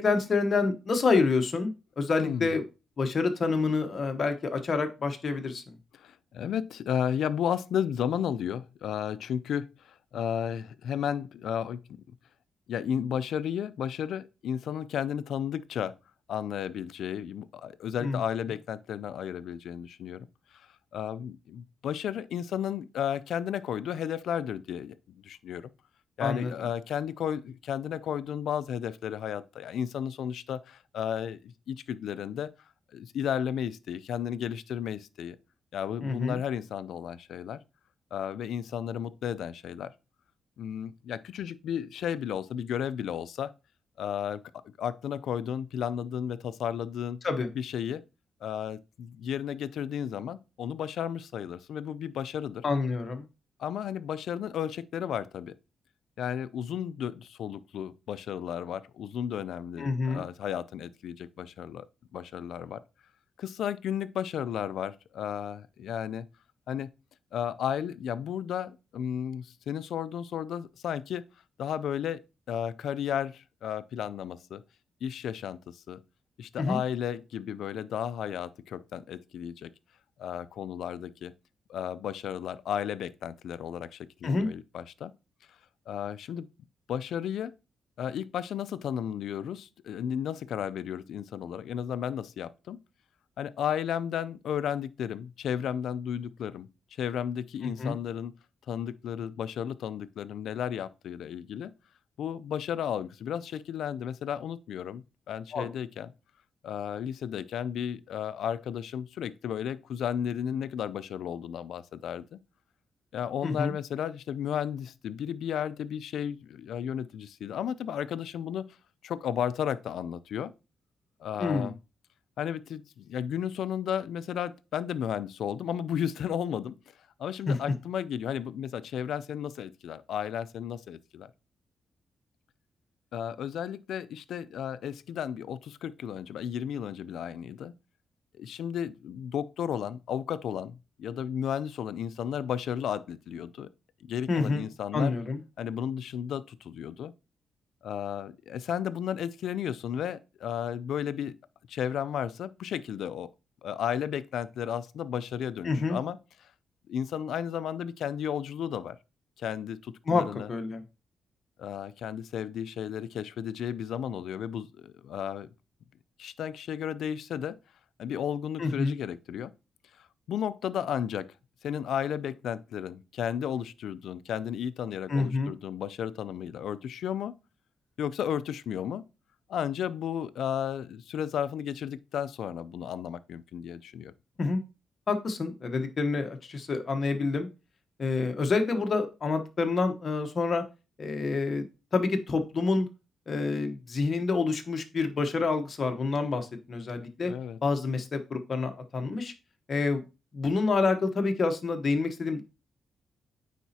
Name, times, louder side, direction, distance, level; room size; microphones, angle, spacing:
voice 1, 0.0-2.6 3.0-5.8 18.0-18.2 26.2-26.5 36.0-36.4 47.2-47.5 52.6-53.3 59.8-60.2 76.6-76.8 84.2-84.5 97.6-98.0 105.5-105.7 113.4-113.7 121.4-121.7 127.5-127.6 144.3-144.7 144.9-145.4 155.6-156.0 160.1-160.8 168.6-168.9 175.1-175.5 184.4-184.6 185.1-187.5 188.0-190.6 191.0-191.7 191.9-192.9 193.3-197.3 197.6-199.3 199.7-200.0 200.3-202.4, left 4 dB, 45° left, 1.0 m, -28 dB
voice 2, 2.2-2.5 5.9-12.0 12.7-15.9 16.3-20.3 20.5-20.7 20.9-25.0 25.2-25.7 26.2-32.5 32.9-35.4 35.7-37.6 38.1-39.9 40.6-43.5 44.0-44.4 44.8-47.2 47.5-48.0 48.4-52.6 53.6-55.5 56.2-61.9 62.1-62.8 63.4-66.3 66.7-66.9 67.3-71.2 71.6-74.6 75.0-76.0 76.4-79.7 80.2-81.3 81.7-85.1 85.9-86.5 86.9-87.5 88.0-92.8 93.4-96.7 97.0-98.3 98.7-101.7 102.2-106.1 106.6-112.4 113.1-118.8 119.0-120.5 121.2-121.7 122.4-126.8 127.2-131.3 133.1-137.7 138.4-143.7 144.0-145.1 145.6-147.1 147.8-151.3 151.7-153.3 153.6-156.2 156.9-159.0 159.4-160.5 161.6-165.5 166.2-167.6 168.0-169.5 170.3-171.3 171.6-177.3 178.0-179.0 179.5-184.1 197.2-197.6, left 9 dB, 80° left, 0.4 m, -33 dB
9.2 x 4.1 x 2.8 m
cardioid pair, 120°, 0 cm